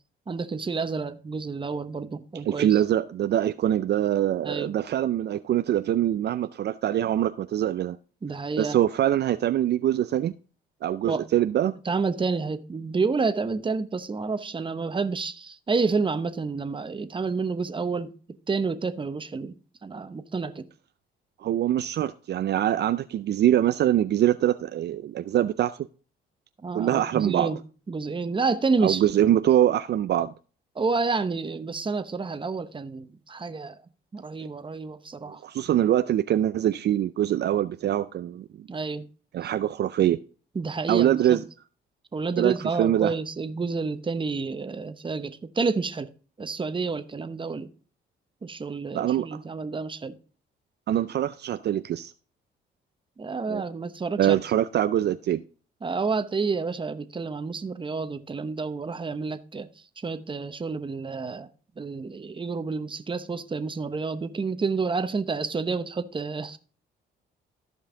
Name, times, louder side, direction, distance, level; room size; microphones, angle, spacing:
voice 1, 0.3-2.8 4.4-4.7 8.2-8.8 11.0-11.3 11.8-18.1 18.5-19.6 19.8-20.7 26.6-27.6 27.9-29.0 30.8-33.7 34.1-35.4 38.7-39.1 40.5-41.4 42.1-46.1 46.4-47.7 48.4-50.2 53.2-54.4 55.8-59.7 60.0-61.5 61.8-66.6, right 4 dB, 25° right, 0.9 m, -29 dB
voice 2, 2.5-8.0 8.6-10.3 10.8-11.7 21.4-25.8 26.7-27.5 28.8-30.3 35.4-38.7 39.3-40.2 40.9-41.4 42.4-43.1 48.9-49.4 50.9-52.1 53.5-53.6 54.2-55.4, right 11 dB, 60° right, 0.5 m, -24 dB
14.0 x 5.4 x 3.8 m
cardioid pair, 90°, 20 cm